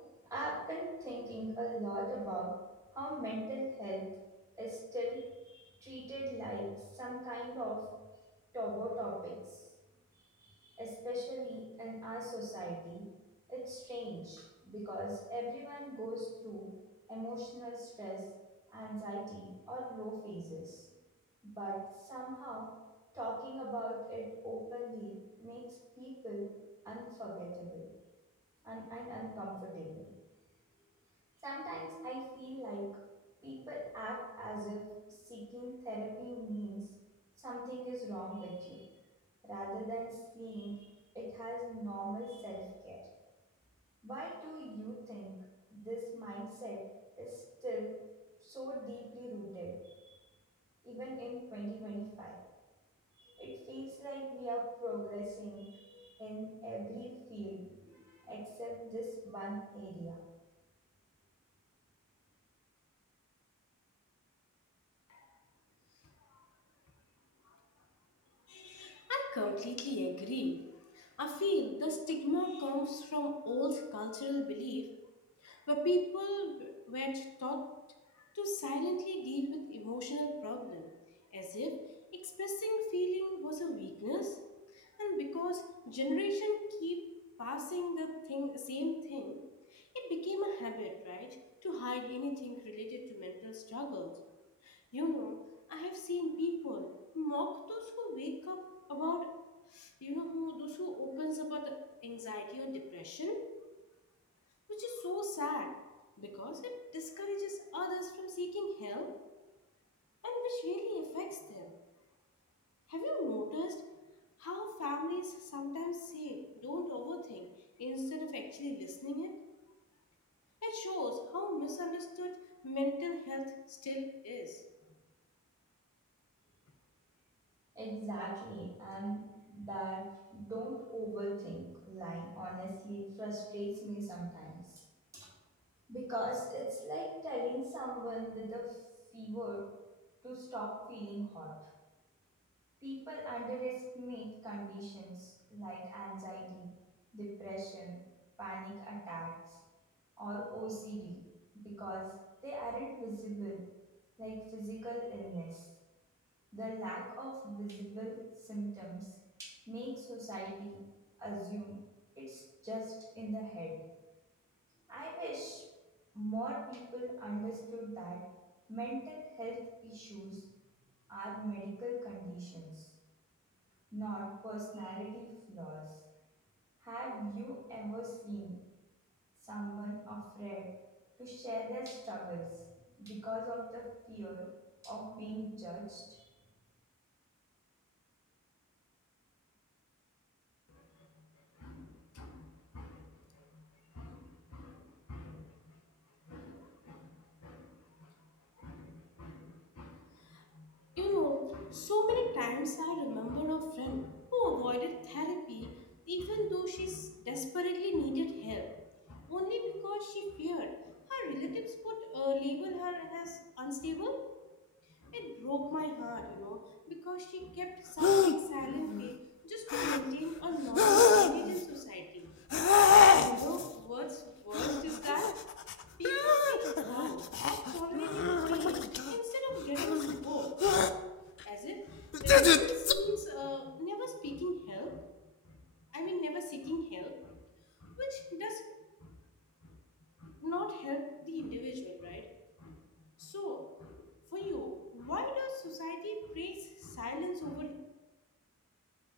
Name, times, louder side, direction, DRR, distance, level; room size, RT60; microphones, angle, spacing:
voice 1, 0.3-2.5 2.9-4.0 4.6-7.8 8.5-9.7 10.4-13.1 13.5-16.7 17.1-18.2 18.7-20.8 21.4-22.7 23.1-25.7 26.0-26.5 26.8-27.9 28.6-30.1 31.4-32.9 33.4-36.9 37.4-38.8 39.4-40.8 41.1-43.0 44.0-45.3 45.7-46.8 47.2-47.9 48.4-50.1 50.8-52.4 53.2-60.1 127.8-134.6 135.1-135.3 135.9-138.8 139.1-139.6 140.2-141.5 142.8-146.7 147.1-148.0 148.4-149.6 150.2-151.2 151.6-152.1 152.4-153.6 154.2-155.7 156.5-159.1 159.4-160.8 161.2-161.8 162.2-163.8 164.9-165.6 166.1-168.2 168.7-170.4 171.1-172.9 173.9-176.0 176.8-178.6 179.5-180.7 181.2-182.5 183.0-184.5 184.8-186.2, right 1 dB, 15° right, -6 dB, 2.0 m, -42 dB
voice 2, 68.5-70.7 70.9-74.9 75.4-77.7 78.3-80.9 81.3-81.7 82.1-84.4 84.7-87.0 87.4-89.4 89.7-91.4 91.6-94.1 94.6-95.4 95.7-96.9 97.1-98.6 98.9-99.3 99.7-101.8 102.0-103.4 104.7-105.7 106.2-109.1 110.2-111.7 112.9-113.8 114.4-117.5 117.8-119.3 120.6-122.3 122.6-124.6 190.7-190.8 191.6-193.6 193.9-195.5 196.3-197.2 197.4-198.1 198.6-200.7 200.9-208.7 209.1-214.2 215.0-216.6 216.9-222.4 222.8-225.3 225.8-230.8 231.4-235.0 235.9-237.4 237.8-238.6 239.0-239.1 239.6-239.8 240.2-242.3 242.6-242.8 243.2-244.0 244.3-247.7, left 2 dB, 90° left, 5 dB, 0.8 m, -38 dB
sound 1, 218.0-218.3 218.7-219.1 219.7-220.0 220.7-221.6 222.5-223.6 224.5-225.7 226.0-229.1 229.8-230.2 230.6-230.9 232.1-232.9, left 6 dB, 50° left, 0.3 m, -26 dB
7.5 x 5.0 x 4.5 m, 1.1 s
head